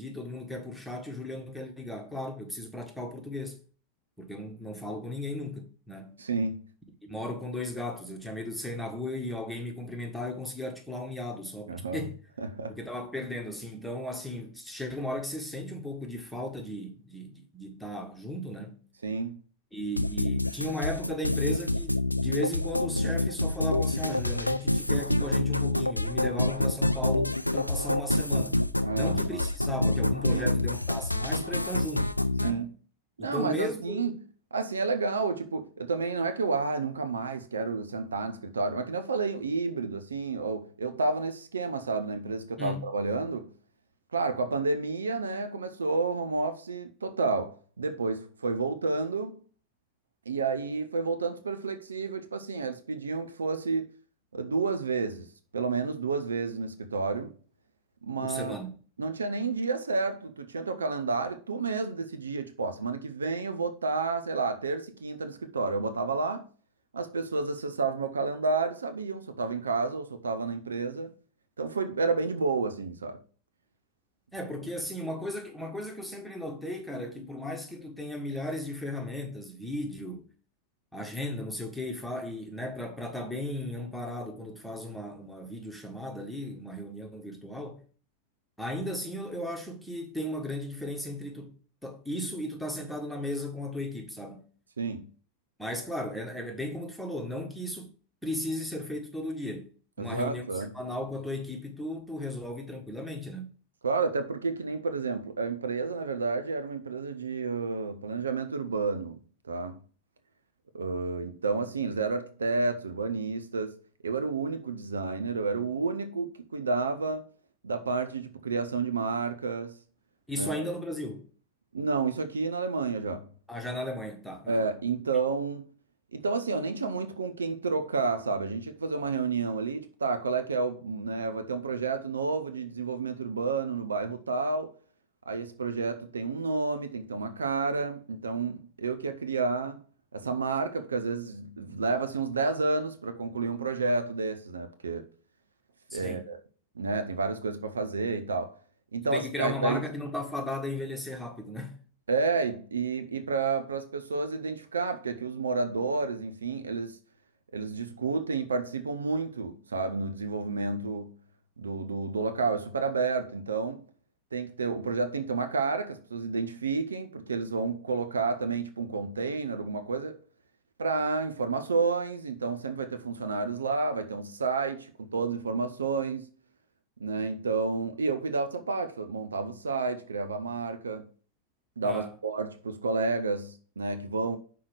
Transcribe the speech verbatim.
todo mundo quer por chat e o Juliano quer ligar. Claro, eu preciso praticar o português, porque eu não, não falo com ninguém nunca, né? Sim. E, e moro com dois gatos. Eu tinha medo de sair na rua e alguém me cumprimentar e eu conseguia articular um miado só, porque, uhum. porque tava perdendo, assim. Então, assim, chega uma hora que você sente um pouco de falta de estar de, de, de tá junto, né? Sim. E, e tinha uma época da empresa que, de vez em quando, os chefes só falavam assim, ah, Juliano, a gente quer aqui com a gente um pouquinho. E me levavam para São Paulo para passar uma semana. Ah. Não que precisava que algum projeto demorasse, mas para eu estar junto. Sim. Então, não, mas mesmo... assim, assim é legal. Tipo, eu também, não é que eu, ah, nunca mais quero sentar no escritório. Mas que nem eu falei, híbrido, assim, eu, eu tava nesse esquema, sabe, na empresa que eu tava hum. trabalhando. Claro, com a pandemia, né, começou home office total. Depois foi voltando... E aí foi voltando super flexível, tipo assim, eles pediam que fosse duas vezes, pelo menos duas vezes no escritório. Mas por semana. Não tinha nem dia certo, tu tinha teu calendário, tu mesmo decidia, tipo, ó, semana que vem eu vou estar, sei lá, terça e quinta no escritório. Eu botava lá, as pessoas acessavam meu calendário e sabiam se eu estava em casa ou se eu estava na empresa. Então foi, era bem de boa, assim, sabe? É, porque assim, uma coisa, que- uma coisa que eu sempre notei, cara, é que por mais que tu tenha milhares de ferramentas, vídeo, agenda, não sei o quê, e, fa- e, né, para estar bem amparado quando tu faz uma, uma videochamada ali, uma reunião virtual, ainda assim eu, eu acho que tem uma grande diferença entre tu, tá- isso e tu tá sentado na mesa com a tua equipe, sabe? Sim, Mas, claro, é, é bem como tu falou, não que isso precise ser feito todo dia. Uma reunião exato, é. semanal com a tua equipe, tu, tu resolve tranquilamente, né? Claro, até porque que nem, por exemplo, a empresa, na verdade, era uma empresa de uh, planejamento urbano, tá? Uh, então, assim, eles eram arquitetos, urbanistas, eu era o único designer, eu era o único que cuidava da parte de, tipo, criação de marcas, Isso né? ainda no Brasil. Não, isso aqui na Alemanha já. Ah, já na Alemanha, tá. É, então, então, assim, eu nem tinha muito com quem trocar, sabe? A gente tinha que fazer uma reunião ali, tipo, tá, qual é que é o, né, vai ter um projeto novo de desenvolvimento urbano no bairro tal, aí esse projeto tem um nome, tem que ter uma cara, então eu que ia criar essa marca, porque às vezes leva, assim, uns dez anos para concluir um projeto desses, né? Porque, Sim. né, tem várias coisas para fazer e tal. Então, Tem que assim, criar uma aí, marca que não tá fadada a envelhecer rápido, né? É, e, e para as pessoas identificar, porque aqui os moradores, enfim, eles, eles discutem e participam muito, sabe, no desenvolvimento do, do, do local, é super aberto, então tem que ter, o projeto tem que ter uma cara, que as pessoas identifiquem, porque eles vão colocar também, tipo, um container, alguma coisa, para informações, então sempre vai ter funcionários lá, vai ter um site com todas as informações, né, então, e eu cuidava dessa parte, eu montava o site, criava a marca, dava Ah, suporte para os colegas, né, que vão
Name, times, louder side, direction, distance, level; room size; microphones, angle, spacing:
voice 1, 0.0-3.6 4.2-6.3 7.0-12.1 12.7-18.8 19.7-28.6 28.9-32.7 33.2-34.0 42.6-42.9 58.2-58.7 74.3-80.3 80.9-87.8 88.6-91.5 91.8-94.5 95.6-97.9 98.2-103.5 120.3-121.3 123.5-124.7 145.9-146.3 149.1-151.8 181.8-182.1, left 1 dB, ahead, 1.6 m, -36 dB
voice 2, 6.2-6.6 11.7-12.0 12.4-12.8 19.0-19.4 28.9-29.4 30.3-30.5 32.4-32.7 33.2-34.1 34.5-43.5 44.1-49.4 50.3-53.9 54.3-55.3 55.5-57.3 58.0-58.5 59.0-66.5 66.9-71.1 71.6-73.2 94.8-95.1 100.0-100.7 103.8-109.2 109.4-109.8 110.7-113.8 114.0-117.3 117.6-119.7 120.3-120.6 121.7-123.3 124.5-125.7 126.1-134.7 135.3-139.8 140.1-145.0 145.9-146.4 146.8-148.6 148.9-149.8 152.1-157.0 157.5-161.1 161.6-163.9 164.3-170.2 170.8-176.3 177.0-181.1 181.8-184.4, right 4 dB, 70° right, 0.7 m, -30 dB
sound 1, 20.0-32.5, left 1 dB, 85° left, 0.4 m, -27 dB
5.6 x 4.7 x 6.4 m
figure-of-eight pair, 90°, 0 cm